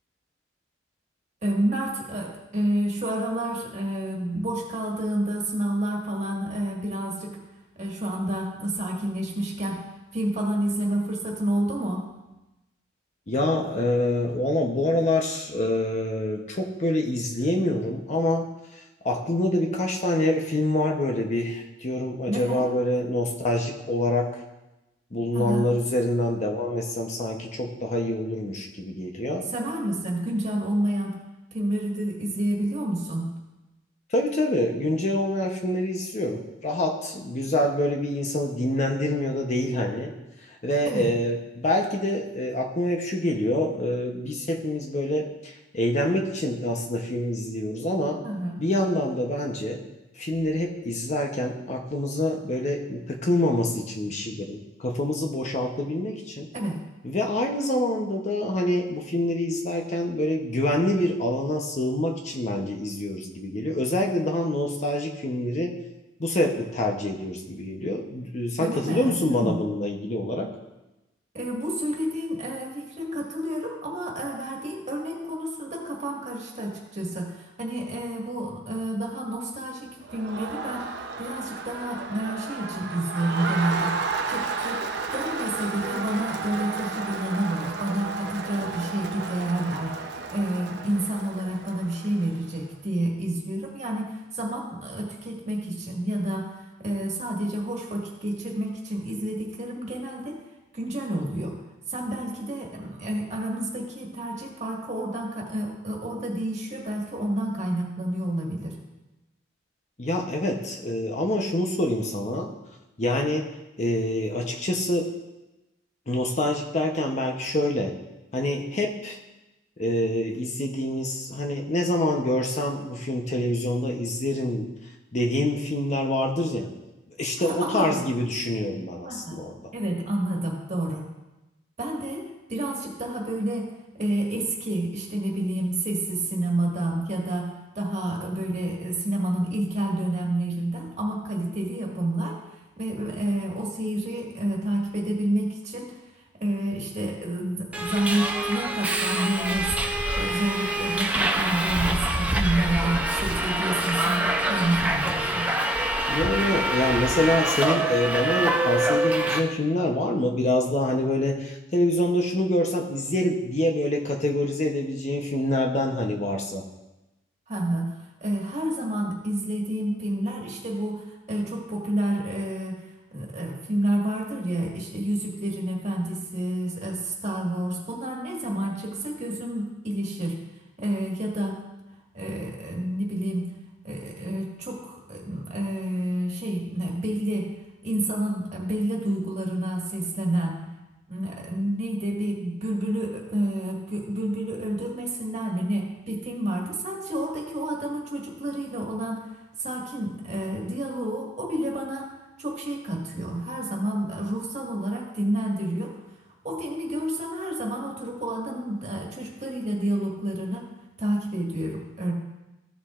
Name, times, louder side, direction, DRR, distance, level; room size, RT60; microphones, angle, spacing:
voice 1, 1.4-7.4 7.8-9.9 10.1-12.0 22.3-22.6 25.3-25.7 29.5-31.2 31.5-33.2 37.4-37.5 40.9-41.1 48.2-48.6 56.5-56.8 68.6-69.6 71.3-84.8 85.1-90.0 90.3-100.4 100.7-101.6 101.9-108.8 127.4-128.0 129.0-129.4 129.7-131.1 131.8-133.7 133.9-142.4 142.8-146.0 146.4-149.8 150.2-155.5 167.5-172.8 173.1-180.4 180.8-181.6 182.1-183.5 183.8-187.5 187.8-190.6 191.1-199.3 199.6-202.1 202.4-205.9 206.4-210.7 211.0-212.1, right 1 dB, 40° right, -1 dB, 1.7 m, -29 dB
voice 2, 13.3-18.5 19.0-24.4 25.1-29.5 34.1-40.1 40.5-48.2 48.6-49.8 50.2-56.5 57.0-65.7 66.2-70.5 110.0-112.5 113.0-113.5 113.8-115.1 116.1-118.0 118.3-119.2 119.8-124.7 125.1-126.7 127.2-129.7 156.1-166.6, left 1 dB, 35° left, 2 dB, 0.8 m, -26 dB
Crowd, 80.0-92.5, right 4 dB, 60° right, 0.7 m, -32 dB
Subway metro underground, 147.7-159.4, right 1 dB, 10° right, 0.6 m, -25 dB
14.5 x 7.1 x 2.5 m, 1.0 s
head